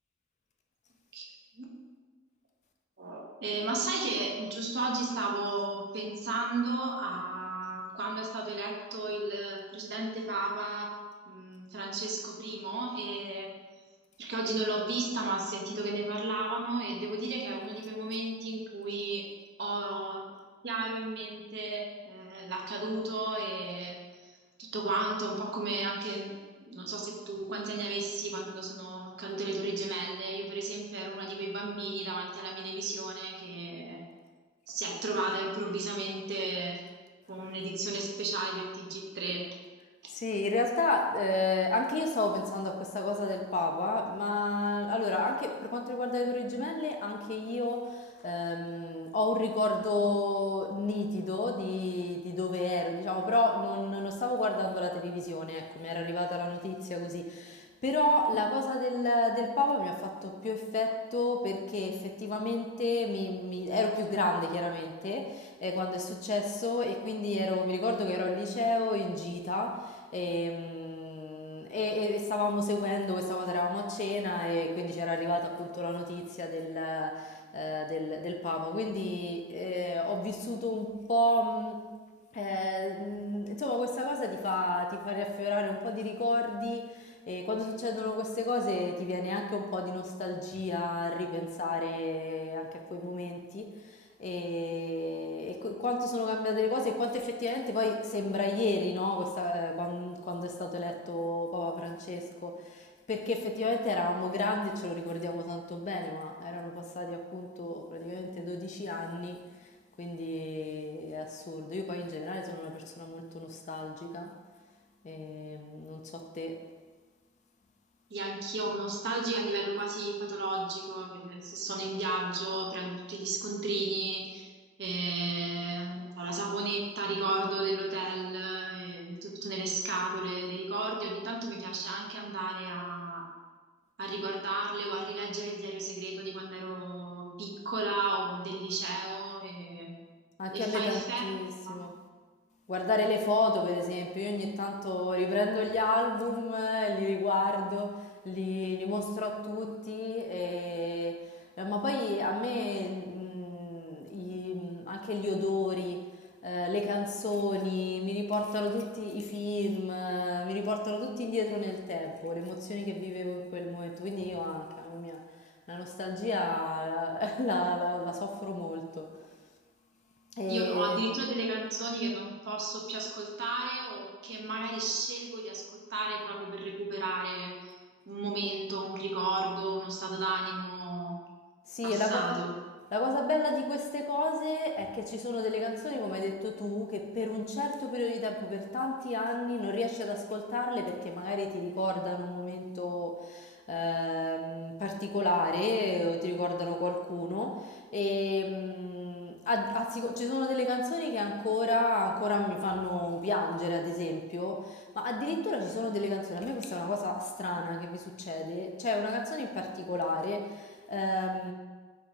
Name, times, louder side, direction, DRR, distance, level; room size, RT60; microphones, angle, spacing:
voice 1, 3.0-10.9 11.3-13.5 14.2-19.2 19.6-20.3 20.6-23.9 24.2-24.3 24.6-26.3 26.7-34.0 34.7-36.8 37.3-39.4 118.1-124.5 124.8-133.2 134.0-139.9 140.5-141.3 141.6-141.8 170.5-177.7 178.1-181.2 181.8-182.5, right 2 dB, 65° right, 0 dB, 0.6 m, -34 dB
voice 2, 40.1-81.8 82.3-109.4 110.0-114.3 115.0-116.0 116.3-116.5 140.4-141.9 142.7-151.1 151.6-156.0 156.4-165.2 165.7-169.1 170.4-171.0 181.7-182.4 182.9-211.5, left 2 dB, 40° left, 4 dB, 0.3 m, -32 dB
4.5 x 2.5 x 4.0 m, 1.4 s
head